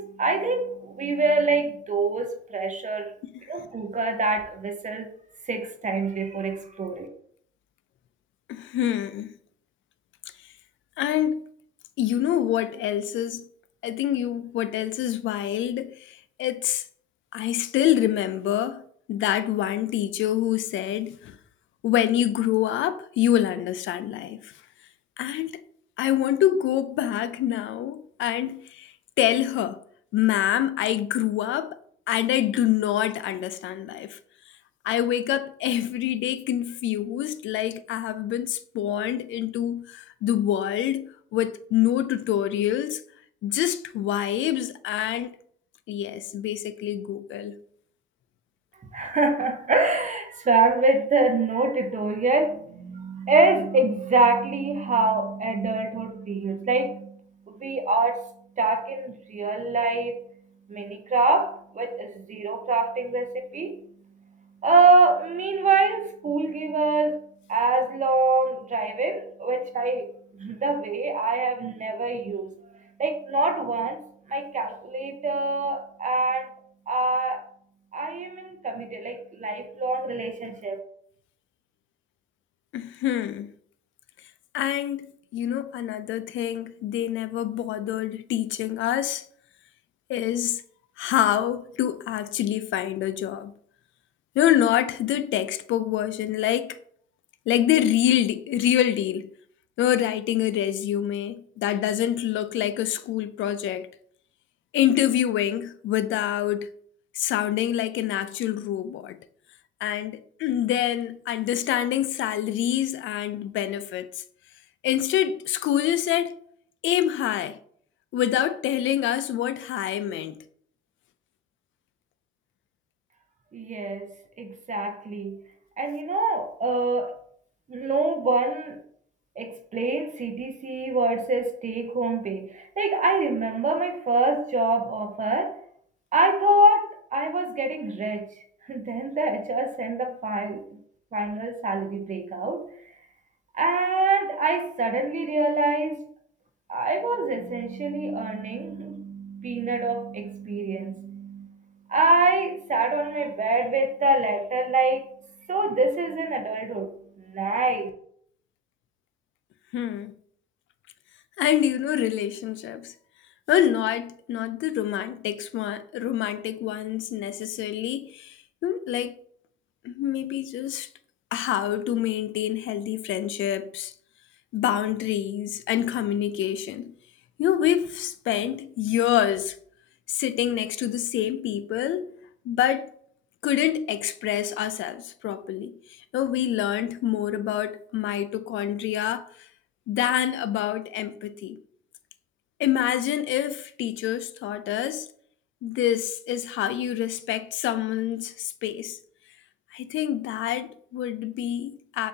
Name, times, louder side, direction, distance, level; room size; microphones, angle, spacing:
voice 1, 0.0-3.1 3.5-5.1 5.5-7.1 48.9-57.2 57.6-58.2 58.6-60.2 60.7-63.8 64.6-67.2 67.5-70.1 70.3-72.5 73.0-74.0 74.3-76.5 76.9-77.4 77.9-80.8 123.5-125.4 125.8-127.1 127.7-128.8 129.4-135.5 136.1-138.3 138.7-140.6 141.1-142.6 143.5-146.0 146.7-151.6 151.9-155.0 155.5-156.9 157.3-157.9, right 2 dB, 40° right, 0.7 m, -25 dB
voice 2, 8.5-9.3 11.0-11.4 12.0-13.5 13.8-16.8 17.3-18.8 19.1-21.4 21.8-24.5 25.2-25.6 26.0-29.8 30.1-31.8 32.1-34.2 34.8-43.0 43.4-45.3 45.9-47.6 82.7-83.5 84.5-89.3 90.1-90.6 91.0-93.5 94.4-96.8 97.5-99.3 99.8-103.9 104.7-106.7 107.1-109.2 109.8-114.2 114.8-116.4 116.8-117.6 118.1-120.4 159.7-160.1 161.4-162.9 163.5-169.2 169.8-170.9 171.3-173.9 174.5-176.9 177.4-179.6 180.1-182.1 182.4-182.9 183.4-185.7 186.1-189.2 189.9-191.6 192.6-195.1 195.6-199.0 199.7-202.1, left 11 dB, 75° left, 0.4 m, -26 dB
6.5 x 2.7 x 2.7 m
cardioid pair, 90°, 20 cm